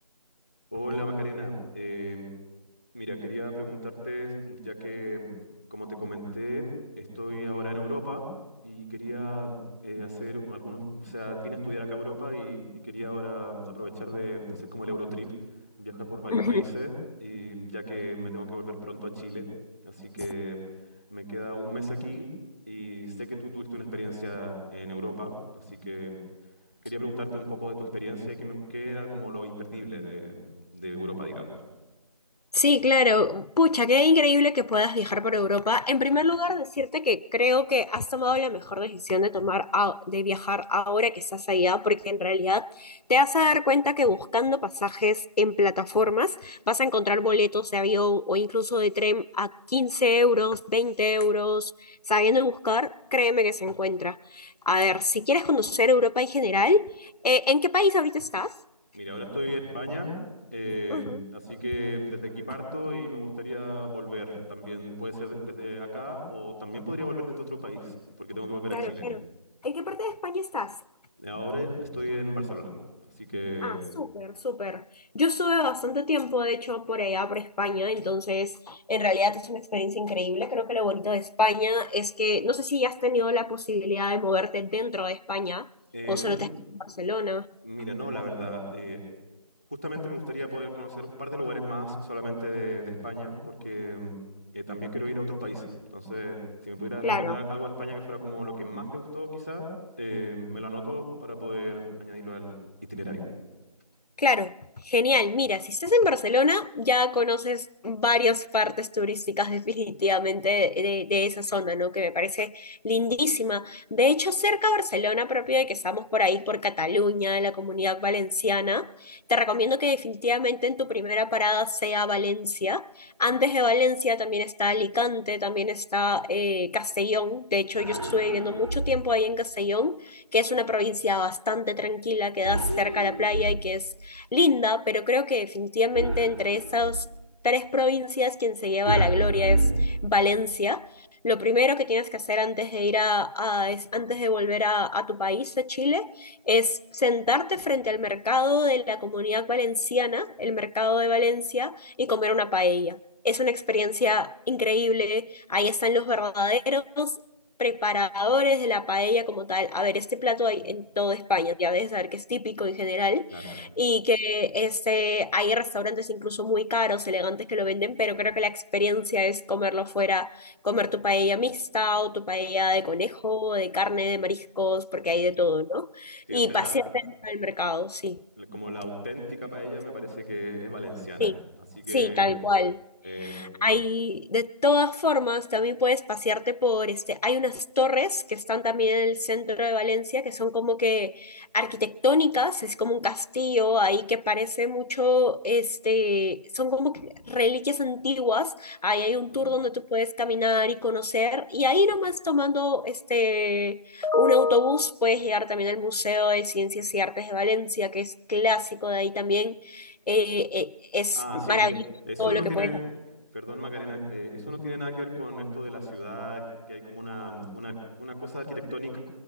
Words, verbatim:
Hola Hola Macarena, Macarena, Em, Eh, mira, mira, quería quería preguntarte, preguntarte, ya ya que, que, como te como te comenté, comenté, estoy estoy ahora en ahora en Europa Europa y y quería quería eh, eh, hacer hacer algún, o algún, o sea, vine sea, a vine a estudiar acá a estudiar acá a Europa Europa y, y y, quería y ahora quería aprovechar aprovechar de, de de hacer como hacer el como el Eurotrip, Eurotrip, viajar por viajar varios por países, países, y y ya ya que que me me tengo que tengo que volver volver pronto a pronto a Chile, Chile, así así que que me me queda un queda un mes mes aquí aquí y y sé que sé tú que tú tuviste una tuviste una experiencia experiencia en en Europa, Europa, así así que que quería quería preguntarte un preguntarte un poco de tu poco de tu experiencia y qué, experiencia, me- qué qué era era como lo como lo imperdible imperdible de, de, de de Europa, Europa, digamos. digamos. Sí, claro. Pucha, qué increíble que puedas viajar por Europa. En primer lugar, decirte que creo que has tomado la mejor decisión de tomar a- de viajar ahora que estás allá, porque en realidad te vas a dar cuenta que buscando pasajes en plataformas vas a encontrar boletos de avión o incluso de tren a quince euros, veinte euros. Sabiendo buscar, créeme que se encuentra. A ver, si quieres conocer Europa en general, eh, ¿en qué país ahorita estás? Mira, ahora Mira, ahora estoy en estoy en España, España, eh, Ujú. así así que que desde aquí desde aquí parto y parto me y me gustaría gustaría volver. volver. También También puede puede ser ser desde desde acá acá o o también también podría volver podría desde volver otro desde otro país, país, porque tengo que porque volver tengo a que Claro, volver a Chile. claro. Chile. ¿En qué parte de España estás? Ahora Ahora estoy estoy en en Barcelona, Barcelona, así así que Ah, que súper, súper. Yo estuve bastante tiempo, de hecho, por allá, por España, entonces en realidad es una experiencia increíble. Creo que lo bonito de España es que no sé si ya has tenido la posibilidad de moverte dentro de España o solo te has quedado en em, Barcelona. mira, no, la no, la verdad, verdad, eh, eh, justamente me justamente me gustaría poder gustaría poder conocer un conocer par un de par de lugares lugares más más solamente solamente de, de de, de España, España, porque porque mm, eh, eh, también quiero también ir a quiero ir a otros otros países. países. Entonces, Entonces, si me si me pudiera pudiera Claro. recomendar algo de recomendar algo España de que fuera España que como fuera lo que como lo más que me más me gustó, gustó, quizás, quizá, eh, me eh, lo me lo anoto anoto para para poder poder añadirlo añadirlo al al itinerario. itinerario. Claro, genial. Mira, si estás en Barcelona, ya conoces varias partes turísticas definitivamente de, de esa zona, ¿no? Que me parece lindísima. De hecho, cerca de Barcelona, propio de que estamos por ahí, por Cataluña, la Comunidad Valenciana, te recomiendo que definitivamente en tu primera parada sea Valencia. Antes de Valencia también está Alicante, también está eh, Castellón. De hecho, yo estuve viviendo mucho tiempo ahí en Castellón, que es una provincia bastante tranquila, que da cerca a la playa y que es linda, pero creo que definitivamente entre esas tres provincias quien se lleva a la gloria es Valencia. Lo primero que tienes que hacer antes de ir a, a- es- antes de volver a, a tu país, a Chile, es sentarte frente al mercado de la Comunidad Valenciana, el mercado de Valencia, y comer una paella. Es una experiencia increíble. Ahí están los verdaderos preparadores de la paella como tal. A ver, este plato hay en toda España, ya debes saber que es típico en general Claro. y que este, hay restaurantes incluso muy caros, elegantes que lo venden, pero creo que la experiencia es comerlo fuera, comer tu paella mixta o tu paella de conejo, de carne, de mariscos, porque hay de todo, ¿no? Sí, Y esa es pasearte la, al mercado, sí. como la Como la auténtica auténtica paella me paella me parece parece que que es es valenciana. Sí, valenciana. Así sí, que, tal cual. eh, Hay, de todas formas, también puedes pasearte por, este, hay unas torres que están también en el centro de Valencia, que son como que arquitectónicas, es como un castillo ahí que parece mucho, este, son como que reliquias antiguas, ahí hay un tour donde tú puedes caminar y conocer, y ahí nomás tomando, este, un autobús puedes llegar también al Museo de Ciencias y Artes de Valencia, que es clásico de ahí también, eh, eh, es ah, sí, maravilloso eso todo lo no que puedes tiene, hacer. perdón Macarena, eh, eso no tiene nada que ver con esto de las ciudades, que hay como una, una, una cosa arquitectónica.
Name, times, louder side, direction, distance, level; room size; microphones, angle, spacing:
voice 1, 0.7-2.3 2.9-5.3 5.7-6.7 7.0-8.3 8.6-15.3 15.8-16.9 17.2-19.5 19.8-20.6 21.1-22.3 22.7-26.2 26.8-30.4 30.7-31.6 58.9-60.1 60.5-69.1 71.2-72.7 73.1-73.9 85.9-86.4 87.6-89.0 89.7-94.2 94.5-99.7 100.0-102.5 102.9-103.2 160.5-160.6 163.3-163.5 175.1-175.3 176.3-176.8 178.4-181.3 181.8-182.4 183.0-183.5 199.3-199.5 211.1-211.7 212.1-212.8 213.3-219.0, equal, 10° right, 2.7 m, -34 dB
voice 2, 16.3-16.7 32.5-58.5 60.9-61.2 68.7-69.2 69.6-70.8 73.6-74.8 75.1-85.7 86.1-86.5 86.8-87.5 97.0-97.4 104.2-104.5 104.8-137.0 137.4-140.9 141.2-153.0 153.2-157.2 157.6-178.2 181.2-181.4 181.9-182.8 183.2-211.8 212.2-212.8, left 3 dB, 80° left, 0.5 m, -25 dB
sound 1, 127.7-129.3 132.4-134.0 135.9-137.1 138.8-140.5, right 1 dB, 70° right, 7.1 m, -27 dB
23.0 x 15.5 x 3.1 m
figure-of-eight pair, 175°, 20 cm